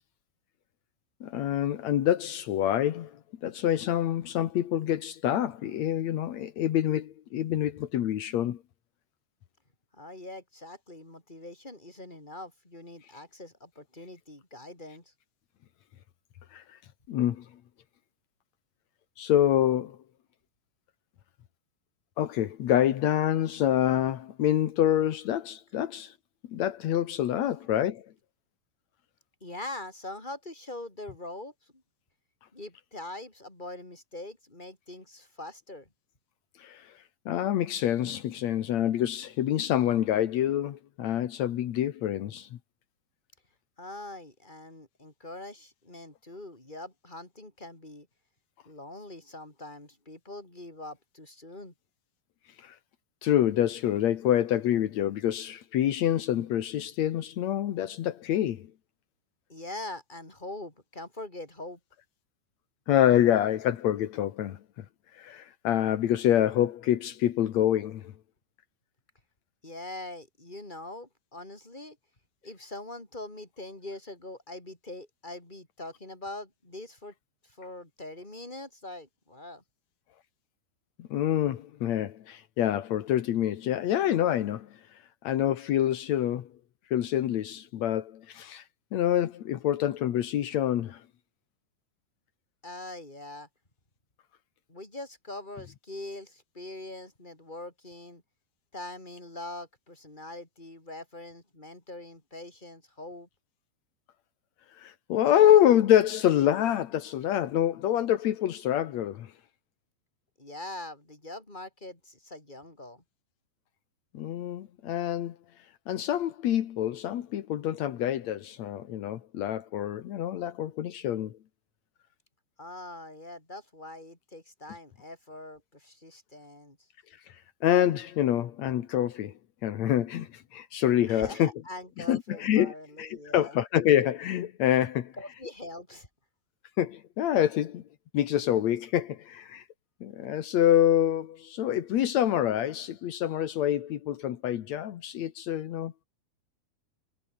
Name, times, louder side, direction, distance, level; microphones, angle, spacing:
voice 1, 1.2-3.2 3.4-8.6 16.5-16.6 17.1-17.4 19.2-20.0 22.2-26.1 26.5-28.0 36.6-36.9 37.2-42.5 52.6-52.7 53.2-58.7 62.9-64.8 65.1-68.1 81.0-84.7 85.2-86.5 86.9-88.6 88.9-91.0 104.8-109.3 114.1-115.3 115.9-121.3 127.6-129.3 129.6-131.5 132.1-135.1 136.8-137.8 138.1-139.6 140.0-145.9, left 11 dB, 80° left, 1.6 m, -26 dB
voice 2, 9.9-15.1 27.4-27.5 29.4-31.8 32.5-35.9 43.8-48.1 48.7-51.7 59.5-61.8 69.6-72.0 72.4-77.1 77.4-79.6 92.6-93.5 94.7-98.2 98.7-103.3 110.4-113.0 122.6-126.8 131.1-133.5 135.2-136.1, left 2 dB, 10° left, 5.7 m, -43 dB
omnidirectional pair, 5.1 m